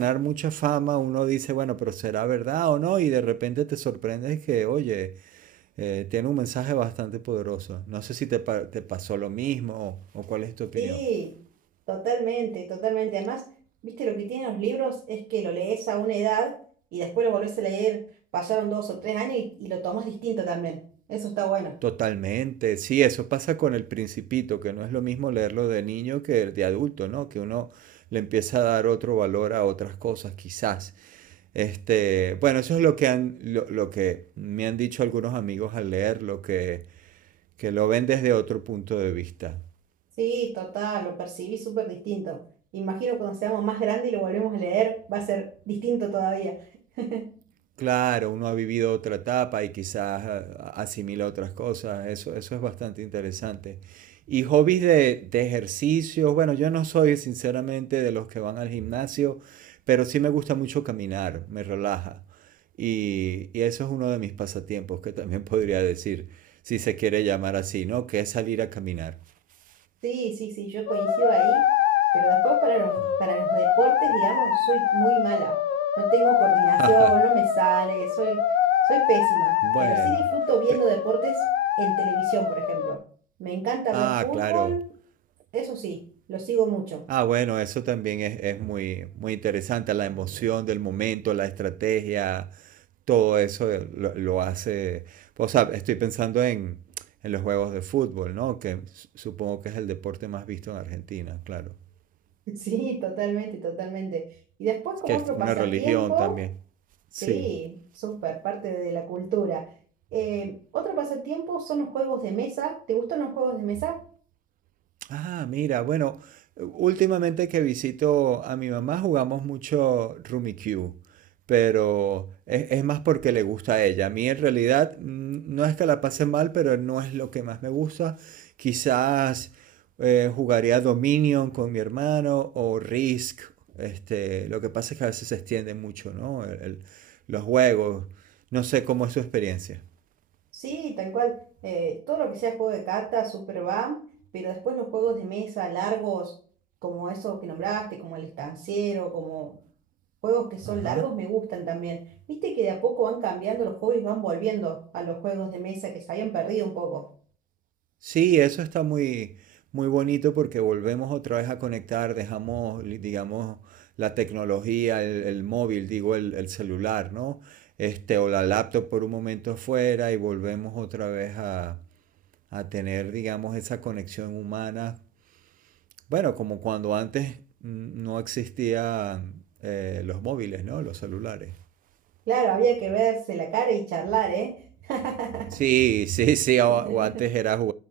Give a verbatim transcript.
ganar mucha fama, uno dice, bueno, pero ¿será verdad o no? Y de repente te sorprendes que, oye, eh, tiene un mensaje bastante poderoso. No sé si te, pa- te pasó lo mismo o, o cuál es tu opinión. Sí, totalmente, totalmente. Además, viste, lo que tienen los libros es que lo lees a una edad y después lo volvés a leer, pasaron dos o tres años y, y lo tomas distinto también. Eso está bueno. Totalmente, sí, eso pasa con El Principito, que no es lo mismo leerlo de niño que de adulto, ¿no? Que uno le empieza a dar otro valor a otras cosas, quizás. Este, bueno, eso es lo que han, lo, lo que me han dicho algunos amigos al leerlo, que, que lo ven desde otro punto de vista. Sí, total, lo percibí súper distinto. Imagino cuando seamos más grandes y lo volvemos a leer, va a ser distinto todavía. Claro, uno ha vivido otra etapa y quizás ah, asimila otras cosas, eso, eso es bastante interesante. Y hobbies de, de ejercicio, bueno, yo no soy sinceramente de los que van al gimnasio, pero sí me gusta mucho caminar, me relaja. Y, y eso es uno de mis pasatiempos, que también podría decir, si se quiere llamar así, ¿no? Que es salir a caminar. Sí, sí, sí, yo coincido ahí, pero después para los, para los deportes, digamos, soy muy mala. No tengo coordinación, no me sale, soy, soy pésima. Pero sí Bueno, disfruto viendo pe- deportes en televisión, por ejemplo. Me encanta ver ah, claro. fútbol, eso sí, lo sigo mucho. Ah, bueno, eso también es, es muy, muy interesante, la emoción del momento, la estrategia, todo eso lo, lo hace, o sea, estoy pensando en, en los juegos de fútbol, ¿no? Que s- supongo que es el deporte más visto en Argentina, claro. Sí, totalmente, totalmente. Y después Que como es otro una religión pasatiempo, también. Sí. sí, súper, parte de la cultura. Eh, otro pasatiempo son los juegos de mesa. ¿Te gustan los juegos de mesa? Ah, mira, bueno, últimamente que visito a mi mamá jugamos mucho Rummikub, pero es, es más porque le gusta a ella. A mí en realidad mm, no es que la pase mal, pero no es lo que más me gusta. Quizás eh, jugaría Dominion con mi hermano o Risk. Este, lo que pasa es que a veces se extiende mucho, ¿no? El- el- los juegos. No sé cómo es su experiencia. Sí, tal cual. Eh, todo lo que sea juego de cartas, super va, pero después los juegos de mesa largos, como esos que nombraste, como el estanciero, como juegos que son Ajá. largos, me gustan también. Viste que de a poco van cambiando los hobbies, van volviendo a los juegos de mesa que se habían perdido un poco. Sí, eso está muy, muy bonito porque volvemos otra vez a conectar, dejamos, li- digamos, la tecnología, el, el móvil, digo, el, el celular, ¿no? Este, o la laptop por un momento fuera y volvemos otra vez a, a tener, digamos, esa conexión humana. Bueno, como cuando antes mm, no existían eh, los móviles, ¿no? Los celulares. Claro, había que verse la cara y charlar, ¿eh? Sí, sí, sí, o, o antes era jugar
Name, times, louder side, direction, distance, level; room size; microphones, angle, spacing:
voice 1, 0.0-5.1 5.8-11.0 21.8-31.3 31.5-36.8 37.6-39.5 47.8-62.2 62.8-66.2 66.7-69.1 76.8-77.1 79.6-80.2 83.9-84.7 87.1-92.5 93.1-96.8 97.2-101.7 105.1-106.5 107.1-107.5 115.1-116.2 116.6-120.9 121.5-129.5 130.0-133.5 133.8-137.0 137.3-138.0 138.5-139.8 150.8-151.0 158.0-159.3 159.7-163.6 164.0-171.8 172.5-175.0 176.1-177.4 177.6-179.3 179.6-181.5 185.5-187.7, right 12 dB, 55° right, 0.4 m, -26 dB
voice 2, 10.7-11.3 11.9-13.4 13.8-16.6 16.9-18.0 18.3-20.8 21.1-21.7 40.2-42.4 42.7-46.5 47.0-47.3 70.0-71.6 72.1-75.6 76.0-78.4 78.8-79.5 79.8-81.4 81.8-83.0 83.4-84.8 85.5-86.0 86.3-87.0 102.5-104.2 104.6-106.3 107.2-109.6 110.1-114.0 140.5-141.3 141.6-144.0 144.3-146.3 146.8-149.5 150.2-152.0 152.3-157.0 182.3-184.5 184.8-185.5 186.7-187.3, right 8 dB, 75° right, 1.4 m, -27 dB
sound 1, 70.9-83.0, left 10 dB, 85° left, 1.0 m, -23 dB
10.0 x 3.6 x 4.2 m
cardioid pair, 110°, 17 cm